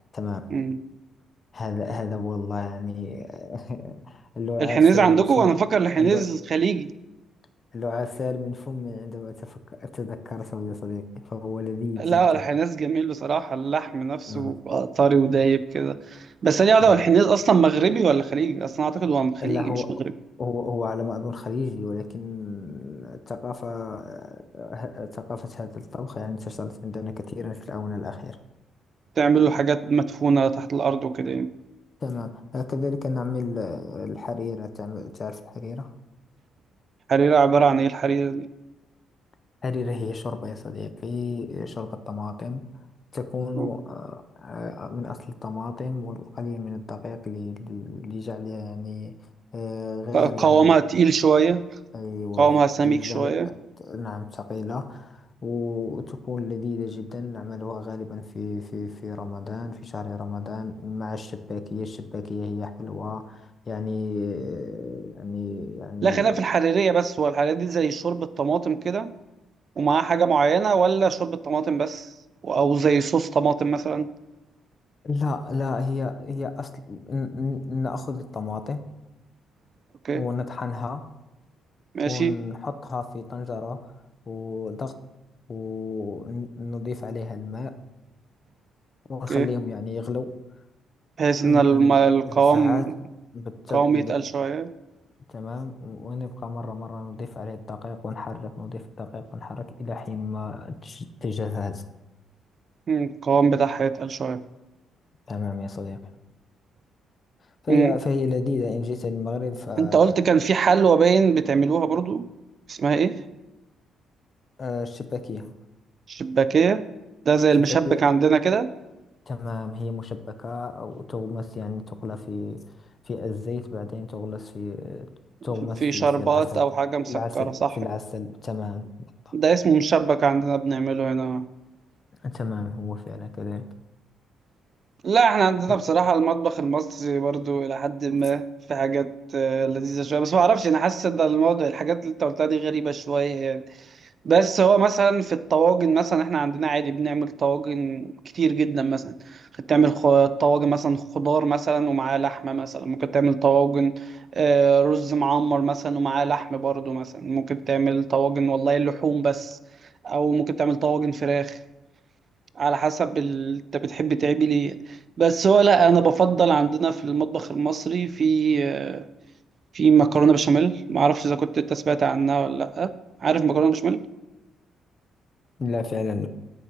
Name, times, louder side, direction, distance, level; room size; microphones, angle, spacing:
voice 1, 0.1-0.5 1.5-5.5 5.9-6.3 7.7-12.4 14.3-14.6 16.8-17.0 19.4-20.0 20.4-28.4 32.0-35.9 39.6-42.6 43.1-49.1 49.5-50.8 51.9-52.5 52.8-66.5 75.0-78.9 80.1-81.1 82.1-83.9 84.3-85.0 85.5-87.8 89.1-90.3 91.4-92.0 92.2-92.9 93.3-94.2 95.3-101.8 105.3-106.0 107.6-110.2 114.6-115.5 117.7-118.1 119.3-122.6 123.0-125.1 125.4-126.6 127.1-128.9 129.3-129.4 132.2-133.7 135.7-135.8 175.6-176.3, left 4 dB, 40° left, 0.6 m, -32 dB
voice 2, 4.6-6.9 12.0-19.8 29.2-31.5 37.1-38.5 43.6-43.7 50.1-51.6 52.4-53.5 66.0-69.2 69.8-72.1 72.4-74.1 80.0-80.2 81.9-82.3 89.3-89.5 91.2-92.8 93.7-94.7 102.9-104.5 107.7-107.9 109.8-112.3 112.7-113.1 116.1-116.8 117.3-118.7 125.8-127.7 129.3-131.5 135.0-138.4 138.7-143.6 144.2-149.4 149.7-154.0 154.3-159.6 160.0-161.6 162.6-164.8 165.2-169.1 169.7-172.9 173.2-174.0, right 6 dB, 50° right, 0.4 m, -21 dB
8.5 x 5.0 x 4.1 m
cardioid pair, 90°, 0 cm